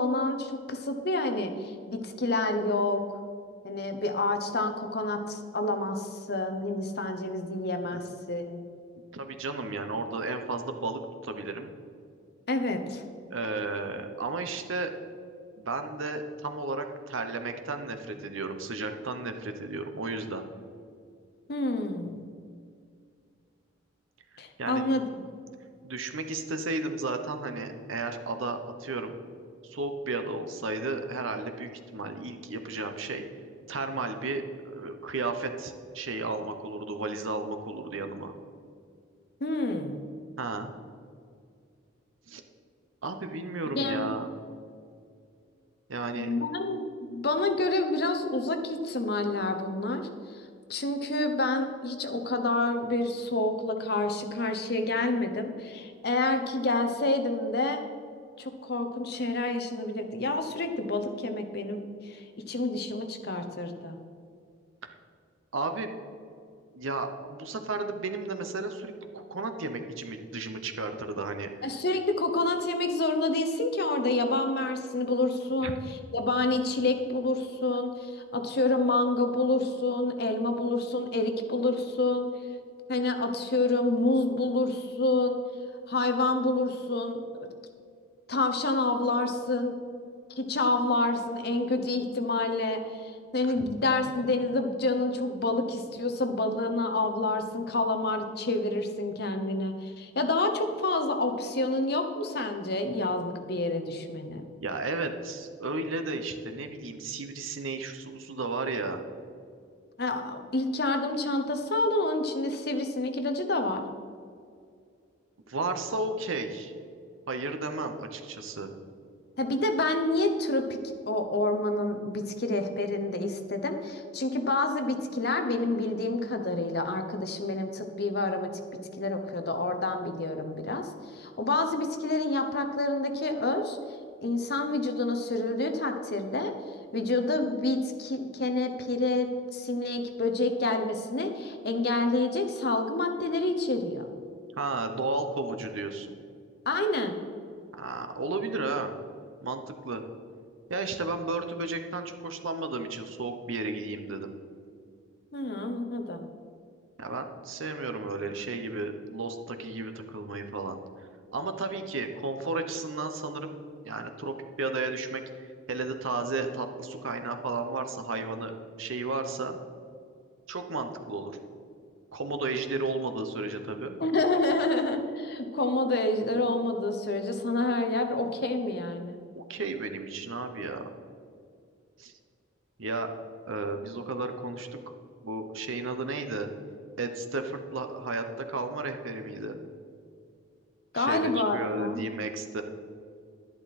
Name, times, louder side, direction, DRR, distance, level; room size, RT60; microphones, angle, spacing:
voice 1, 0.0-3.0 3.6-8.6 12.5-13.0 21.5-22.2 24.4-25.2 39.4-40.0 43.7-44.1 46.1-50.1 50.7-57.8 58.4-64.0 71.6-75.8 76.1-82.3 82.9-85.4 85.9-87.5 88.3-89.8 90.4-104.4 110.0-113.8 119.4-128.5 129.0-133.8 134.2-136.5 136.9-144.1 146.7-147.1 155.3-156.3 174.0-179.2 190.9-192.0, left 2 dB, 55° left, 6 dB, 0.9 m, -28 dB
voice 2, 9.1-11.7 13.3-14.9 15.6-20.5 24.6-24.8 25.8-29.1 29.6-33.2 33.7-38.3 40.4-40.7 42.3-42.4 43.0-44.3 45.9-46.3 65.5-65.9 66.7-71.5 75.6-75.7 104.6-109.0 115.5-116.7 117.3-118.7 144.6-146.2 147.8-148.9 149.4-150.0 150.7-154.3 157.0-160.8 161.3-163.6 163.8-169.6 170.5-171.3 172.1-174.0 179.3-180.8 182.0-182.1 182.8-183.1 183.5-184.7 185.2-186.5 187.0-189.6 190.9-192.6, right 3 dB, 90° right, 7 dB, 1.0 m, -33 dB
11.5 x 11.0 x 4.3 m, 2.3 s
head